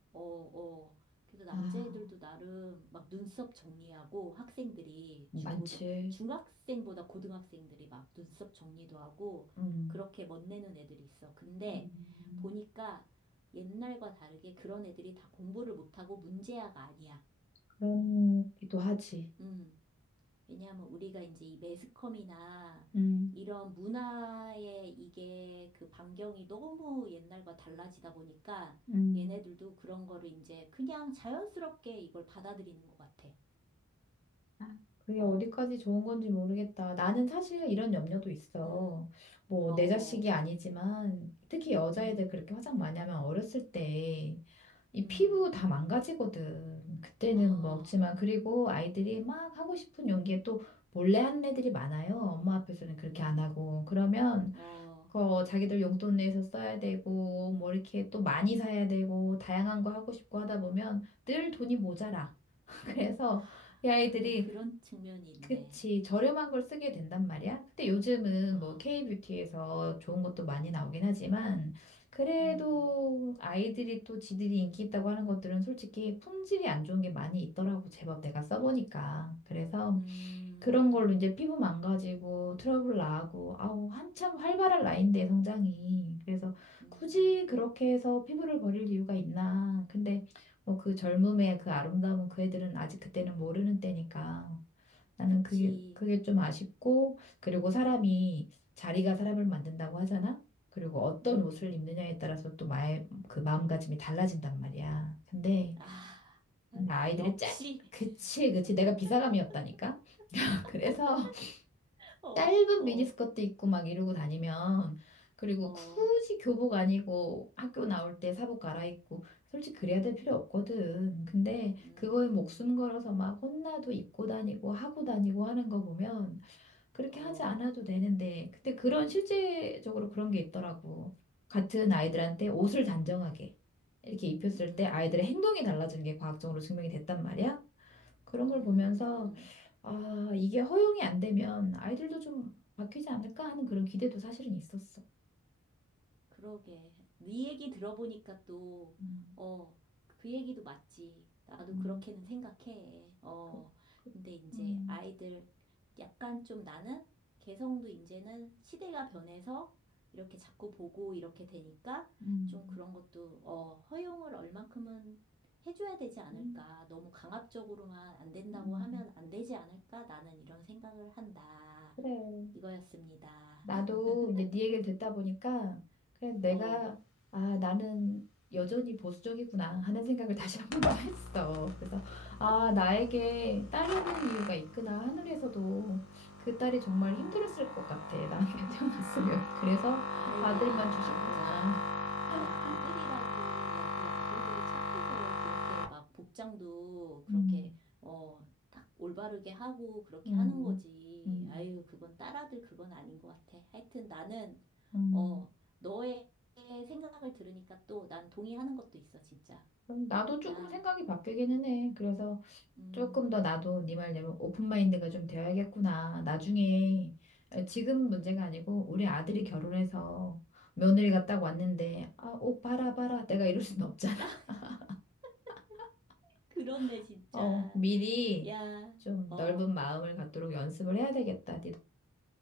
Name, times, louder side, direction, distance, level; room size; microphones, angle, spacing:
voice 1, 0.1-0.9 1.3-5.8 6.1-9.4 9.9-13.0 13.5-17.2 19.4-19.7 20.5-22.9 23.3-28.8 29.1-33.3 35.2-35.5 38.6-39.0 39.7-40.2 41.9-42.3 45.0-45.4 47.3-48.0 53.1-53.5 54.5-55.1 63.4-63.6 64.2-65.8 68.5-68.8 72.4-72.9 79.9-81.2 86.8-87.4 95.3-96.0 101.2-101.6 105.8-106.4 106.7-106.9 107.1-107.8 111.2-111.3 112.0-112.5 112.8-113.1 115.6-116.0 121.7-122.7 127.1-127.6 134.5-135.3 138.4-139.5 146.3-148.9 149.4-149.7 150.2-155.4 156.0-157.0 157.4-159.7 160.1-165.2 165.6-171.9 172.5-174.4 176.5-176.9 180.4-180.5 187.0-187.3 190.1-191.6 192.4-197.7 198.0-198.5 198.7-204.6 205.1-205.5 205.8-206.2 206.6-209.6 210.4-210.9 212.8-213.2 218.0-218.4 224.1-224.4 225.2-225.5 226.2-228.1 228.4-229.0 229.3-229.7, right 2 dB, 20° right, 0.4 m, -46 dB
voice 2, 1.5-2.0 5.3-6.1 9.6-10.0 11.7-12.5 17.8-18.4 18.7-19.2 22.9-23.3 28.9-29.3 34.6-34.8 35.1-39.0 39.5-54.8 55.1-61.0 61.3-62.3 62.7-64.4 65.5-80.4 80.6-94.6 95.2-98.4 98.8-100.4 100.8-105.7 106.7-107.5 108.2-109.9 110.3-111.5 112.4-131.1 131.5-133.5 134.0-137.6 137.9-138.0 138.3-142.5 142.8-144.6 149.0-149.3 151.7-152.0 154.5-155.0 162.2-162.8 166.3-166.6 168.5-169.0 172.0-172.5 173.6-175.8 176.2-176.9 177.3-178.2 178.5-191.8 192.3-192.7 197.3-197.7 200.3-200.8 201.2-201.6 204.9-205.4 209.9-212.6 212.9-217.1 217.5-224.3 227.3-228.5 229.1-231.8, left 2 dB, 30° left, 0.5 m, -33 dB
sound 1, 180.7-195.8, left 3 dB, 80° left, 0.7 m, -38 dB
3.0 x 2.4 x 2.8 m
head